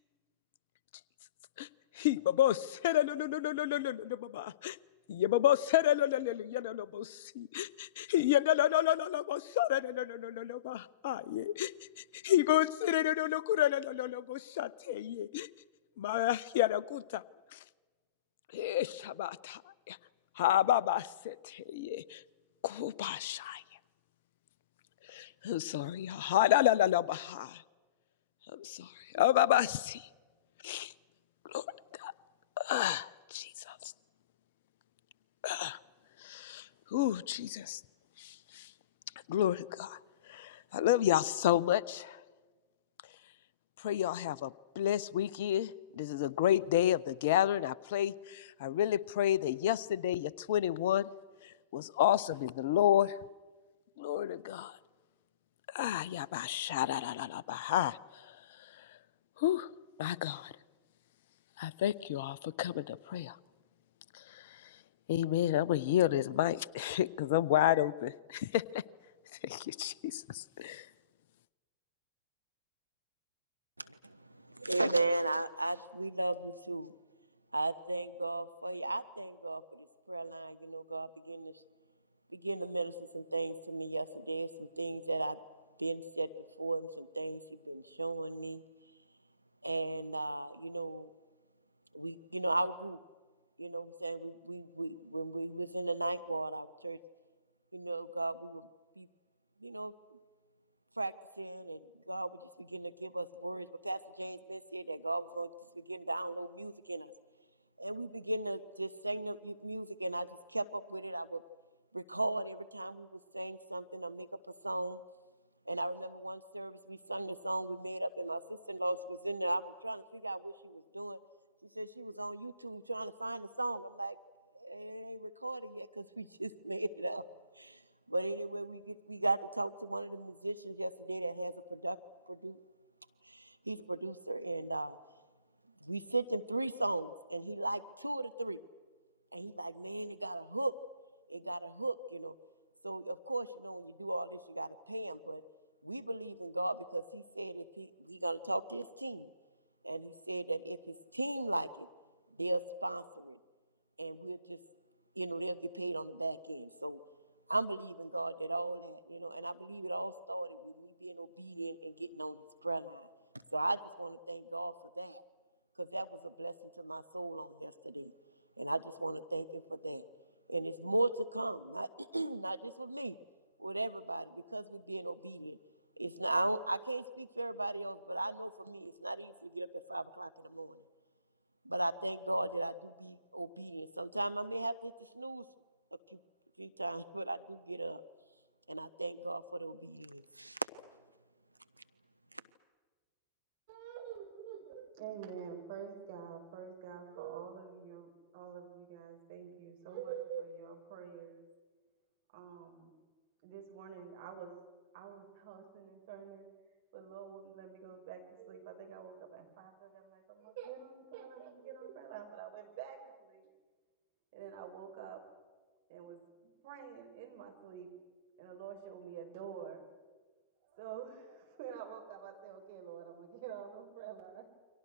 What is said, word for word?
He baba said no no no no no no no no baba. Ya baba said no no no no ya no no bosi. Ya no no no no no no bosa no no no no no no ba. Aye. He go said no no no kura no no no no bosa te ye. Ma ya rakuta. Eh shabata. Ha baba sete ye. Kubashaya. I'm sorry. Ha la la la la baha. I'm sorry. Oh baba si. Glory to God. Ah, Jesus. Ah. Ooh, Jesus. Glory to God. I love y'all so much. Pray y'all have a blessed weekend. This is a great day of the gathering. I pray, I really pray that yesterday, your twenty-one, was awesome in the Lord. Glory to God. Ah, yabashadadadabaha. Whew, my God. I thank you all for coming to prayer. Amen. I'm going to yield this mic because I'm wide open. Thank you, Jesus. Amen. I, I, we love you too. I thank God for you. I thank God for this prayer line. You know, God began to, began to minister some things to me yesterday, some things that I've been said before, and some things He's been showing me. And, uh, you know, we, you know, I grew, you know what I'm saying, we, we, when we was in the night ball, our church, you know, God, we would be, you know, practicing, and God would just begin to give us words. But Pastor James Smith said that God would just begin to download music in us. And we begin to just sing up music, and I just kept up with it. I would record every time we would sing something or make up a song. And I remember one service, we sung the song we made up, and my sister-in-law was in there. I was trying to figure out what she was doing. She said she was on YouTube trying to find the song. I'm like, it ain't recording yet because we just made it up. But anyway, we we got to talk to one of the musicians yesterday that has a production producer. He's a producer, and uh, we sent him three songs, and he liked two of the three. And he's like, man, it got a hook. It got a hook, you know. So of course, you know, when you do all this, you got to pay him. But we believe in God because He said if he he gonna talk to His team, and He said that if His team like it, they'll sponsor it, and we'll just, you know, they'll be paid on the back end. So I'm believing God that all that, you know, and I believe it all started with me being obedient and getting on this prayer line. So I just want to thank God for that, because that was a blessing to my soul on yesterday. And I just want to thank Him for that. And it's more to come, not, not just with me, with everybody, because we're being obedient. It's not, I, don't, I can't speak for everybody else, but I know for me, it's not easy to get up at five o'clock in the morning. But I thank God that I do be obedient. Sometimes I may have to hit the snooze a few, few times, but I do get up. And I thank God for the obedience. Amen. Praise God. Praise God for all of you, all of you guys. Thank you so much for your prayers. Um, this morning I was I was tossing and turning, but Lord wouldn't let me go back to sleep. I think I woke up at five thirty. I'm like, I'm gonna get on, come on, I'm gonna get on the prayer line, but I went back to sleep, and then I woke up and was praying in my sleep, and the Lord showed me a door. So when I woke up, I said, okay, Lord, I'm gonna get on the prayer line.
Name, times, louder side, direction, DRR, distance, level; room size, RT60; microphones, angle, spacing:
voice 1, 1.9-4.8 5.1-11.7 12.0-15.5 16.0-17.2 17.5-17.6 18.5-19.6 19.9-20.0 20.4-22.2 22.6-23.6 25.1-27.6 28.5-30.1 30.6-30.9 31.5-31.6 31.9-32.1 32.6-33.8 35.4-35.8 36.2-37.8 38.2-38.7 39.3-40.0 40.3-42.2 43.8-51.1 51.7-53.1 54.0-54.8 55.7-58.3 58.6-58.9 59.4-59.7 60.0-60.5 61.6-63.4 64.1-64.6 65.1-68.8 69.4-70.9, left 12 dB, 55° left, 21 dB, 0.7 m, -30 dB
voice 2, 73.8-74.2 74.5-76.9 77.5-81.5 82.3-85.4 85.8-86.3 86.6-88.6 89.6-91.1 91.9-93.0 93.6-97.0 97.7-98.7 99.0-99.1 99.6-99.9 101.0-101.8 102.1-102.3 102.6-105.5 105.7-107.1 107.8-111.4 111.9-114.3 114.6-115.0 115.7-121.2 121.8-124.2 124.5-127.2 127.6-127.8 128.1-132.0 132.3-132.6 133.3-135.0 135.8-138.6 139.3-140.7 141.3-142.3 142.8-145.4 145.8-149.3 149.8-151.9 152.4-153.4 154.0-154.6 155.2-157.0 157.5-163.1 163.5-165.2 165.8-168.1 168.6-170.0 170.5-173.2 173.6-175.6 176.0-180.8 181.7-185.4 186.6-188.0 188.7-190.6, right 2 dB, 85° right, 12 dB, 0.7 m, -37 dB
voice 3, 193.7-201.4 202.3-202.9 203.4-204.6 204.9-206.5 206.9-213.5 214.3-215.2 215.9-217.9 218.4-219.9 220.6-224.5, right 8 dB, 50° right, 2 dB, 5.7 m, -47 dB
29.0 x 24.5 x 6.4 m, 1.3 s
figure-of-eight pair, 90°, 0 cm